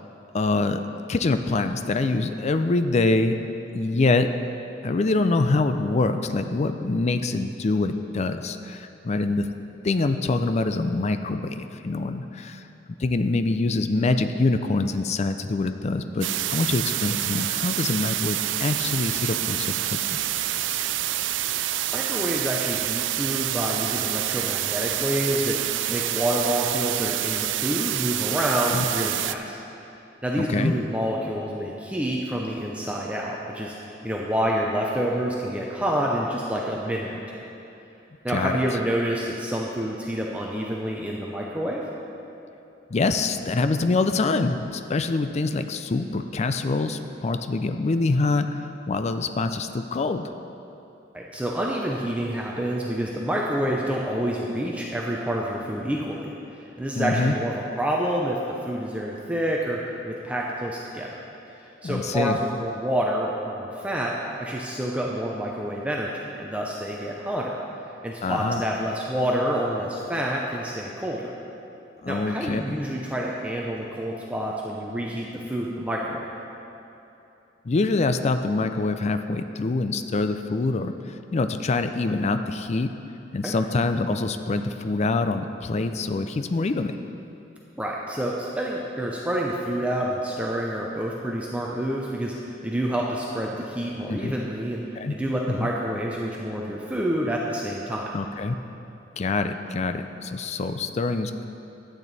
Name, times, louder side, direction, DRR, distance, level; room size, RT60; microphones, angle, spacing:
voice 1, 0.3-0.8 1.1-3.5 3.7-4.3 4.8-9.5 9.8-12.6 13.0-20.2 28.7-28.8 30.4-30.7 38.3-38.5 42.9-50.3 57.0-57.3 61.8-62.4 68.2-68.6 72.0-72.8 77.7-83.0 83.3-87.0 94.1-94.3 95.0-95.1 95.5-95.7 98.1-98.5 99.2-101.4, left 3 dB, 35° left, 9 dB, 0.4 m, -25 dB
sound 1, 16.2-29.3, right 13 dB, 75° right, 0.4 m, -27 dB
voice 2, 21.9-29.6 30.2-37.4 38.2-41.8 51.1-56.3 56.5-61.1 61.8-67.6 68.0-71.3 72.1-76.3 83.4-83.5 87.8-98.1, equal, 5° right, -3 dB, 0.6 m, -28 dB
12.0 x 8.9 x 4.1 m, 2.8 s
head